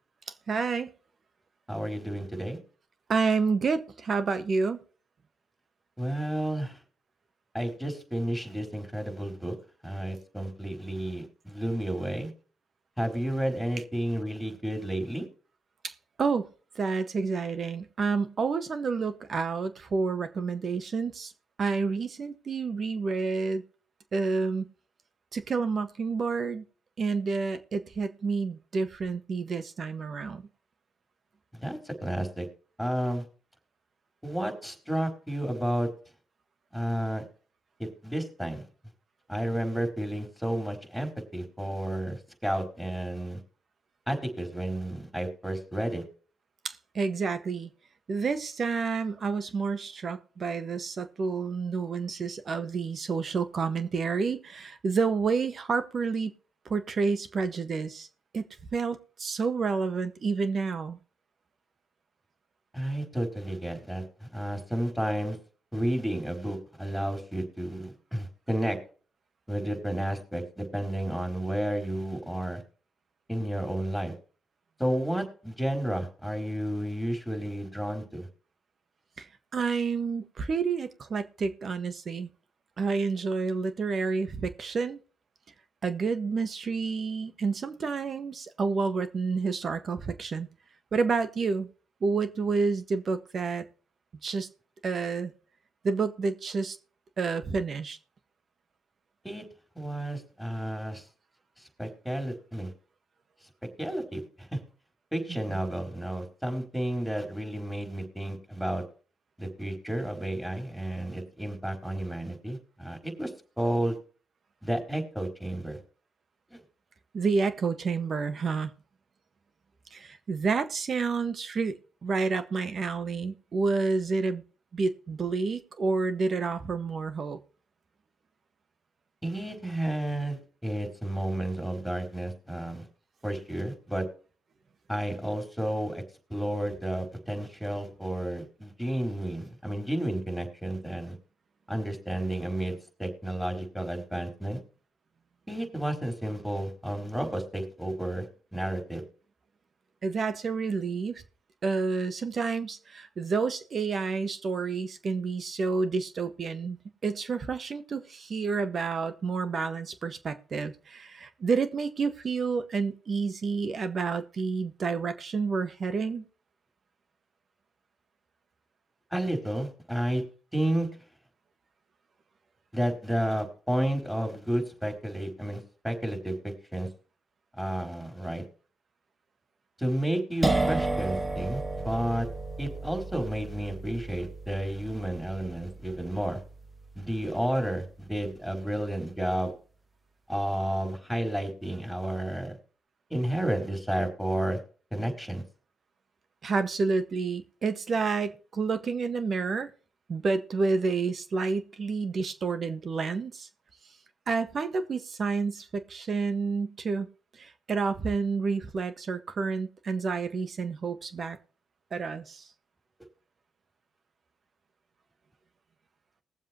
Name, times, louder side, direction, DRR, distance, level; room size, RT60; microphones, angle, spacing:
voice 1, 0.3-0.9 3.1-4.8 15.8-15.9 16.2-16.5 16.7-21.3 21.6-23.6 24.1-24.7 25.3-26.6 27.0-30.4 46.6-47.7 48.1-56.3 56.6-58.1 58.3-58.4 58.7-61.0 79.2-79.3 79.5-82.3 82.8-85.0 85.8-90.5 90.9-91.7 92.0-93.7 94.2-94.5 94.8-95.3 95.8-96.8 97.2-98.0 105.3-105.6 117.1-118.7 119.9-121.8 122.0-124.4 124.7-127.4 150.0-151.2 151.6-156.8 157.0-166.2 196.4-199.7 200.1-203.5 204.3-207.1 207.4-211.4 211.9-212.5, right 4 dB, 55° right, 10 dB, 1.5 m, -29 dB
voice 2, 1.7-2.6 6.0-6.8 7.5-9.5 9.8-12.3 13.0-15.3 31.5-32.5 32.8-33.2 34.2-35.9 36.7-37.2 37.8-38.6 39.3-43.4 44.1-46.0 62.7-64.0 64.3-65.4 65.7-68.8 69.5-72.6 73.3-74.1 74.8-78.3 99.2-99.4 99.8-101.0 101.8-102.7 103.8-104.6 105.1-108.8 109.4-113.3 113.6-114.0 114.6-115.8 116.5-116.6 129.2-132.9 133.2-134.1 134.9-136.0 136.3-141.2 141.7-144.6 145.5-149.0 169.1-170.2 170.5-170.9 172.7-176.9 177.6-178.4 179.8-182.3 182.6-186.4 187.0-189.5 190.3-192.6 193.1-194.6 194.9-195.4, right 1 dB, ahead, 6 dB, 4.4 m, -31 dB
sound 1, 180.4-188.0, right 2 dB, 20° right, 1.8 m, -33 dB
20.5 x 7.4 x 3.0 m, 0.39 s
hypercardioid pair, 45°, 0 cm